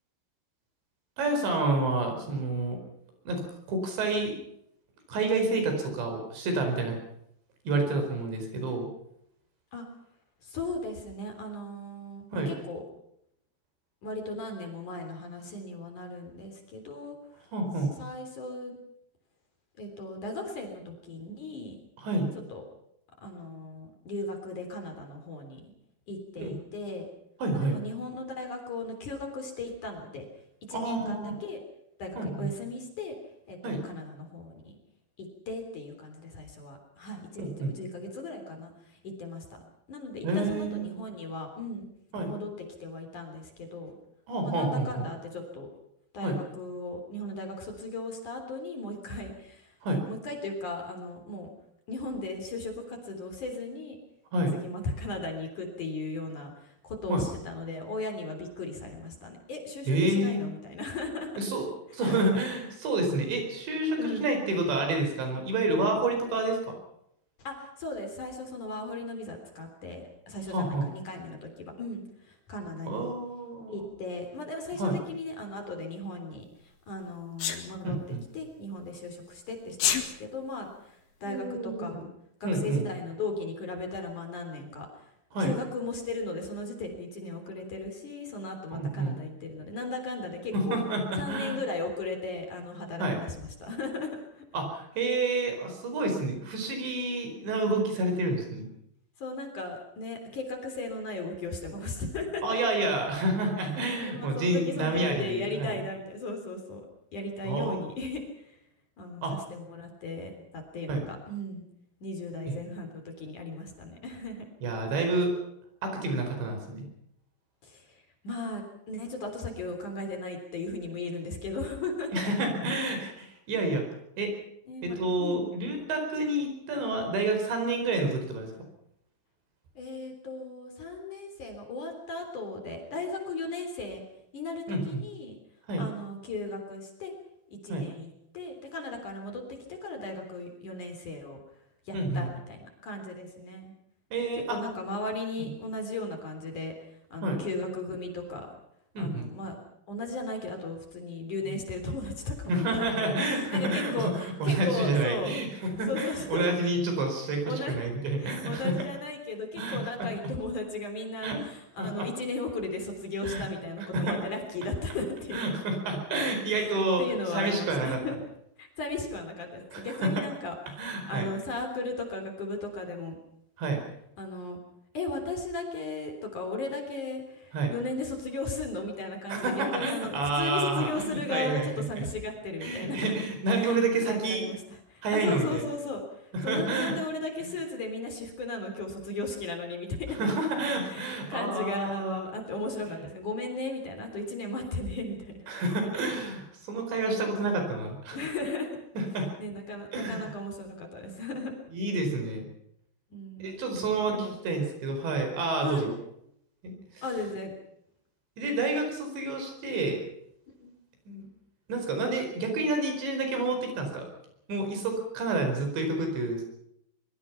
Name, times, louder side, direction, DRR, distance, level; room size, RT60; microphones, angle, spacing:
voice 1, 1.2-2.8 3.3-4.3 5.1-7.0 7.6-8.9 12.3-12.5 17.5-17.9 22.0-22.3 26.4-26.5 27.4-27.8 30.7-31.3 32.2-32.5 33.6-33.8 37.4-37.7 40.2-40.9 42.1-42.3 44.3-45.1 46.2-46.4 49.8-50.0 54.3-54.5 57.1-57.2 59.9-60.4 61.4-61.7 61.9-66.8 70.5-70.9 72.9-73.9 74.8-75.0 77.8-78.2 81.2-82.0 82.4-82.9 85.3-85.6 88.7-89.2 90.5-91.6 93.0-93.2 94.5-98.7 102.4-105.8 107.4-107.8 109.2-109.3 110.9-111.0 112.5-112.6 114.6-115.3 115.8-116.9 122.1-123.8 124.2-124.3 124.8-128.5 134.7-135.0 135.7-135.9 137.7-137.9 141.9-142.3 144.1-144.6 145.4-145.5 147.2-147.4 148.9-149.3 151.5-151.6 152.5-158.7 159.6-160.1 161.2-161.4 161.8-162.1 163.2-163.5 163.9-164.2 165.3-167.0 167.3-168.0 169.7-170.1 170.8-171.3 173.6-173.8 177.5-177.7 179.3-182.0 182.6-184.5 185.0-185.7 186.3-186.9 190.2-192.2 192.9-193.0 195.5-198.2 199.0-199.3 199.9-200.3 201.7-202.5 203.4-205.9 206.6-207.0 208.4-210.0 211.1-211.3 211.7-214.1 214.5-216.4, right 2 dB, 70° right, 5 dB, 6.8 m, -29 dB
voice 2, 10.4-12.8 14.0-17.4 18.0-18.8 19.8-21.8 22.5-22.6 23.2-25.6 26.1-27.1 27.5-30.3 30.7-31.6 32.0-33.1 33.5-34.8 35.2-39.6 39.9-41.9 42.3-42.5 42.8-43.9 44.4-45.7 46.1-49.7 50.1-51.5 51.9-54.0 54.5-61.3 62.0-62.1 64.0-64.3 67.4-73.1 73.7-76.4 76.9-78.0 78.3-81.9 82.4-84.9 85.4-90.8 91.2-94.4 99.2-102.4 104.0-106.9 107.1-108.6 109.0-111.6 112.0-114.4 117.6-118.6 118.9-122.2 124.7-125.5 129.8-134.0 134.3-135.4 135.8-137.1 137.6-141.4 141.9-143.7 144.5-146.7 147.1-148.5 149.0-149.6 149.9-155.3 155.9-156.4 157.4-157.8 158.2-165.4 166.5-168.2 168.6-170.5 171.1-173.2 174.2-174.6 174.9-183.0 183.5-190.2 190.8-195.5 198.1-198.7 199.4-201.5 203.1-203.6 204.1-204.4 205.6-205.9 207.0-207.5 210.6-210.7, left 2 dB, 45° left, 4 dB, 4.5 m, -36 dB
Sneeze, 77.4-77.6 79.7-80.0, left 9 dB, 85° left, 4.5 m, -25 dB
24.0 x 22.5 x 5.8 m, 0.75 s
omnidirectional pair, 5.3 m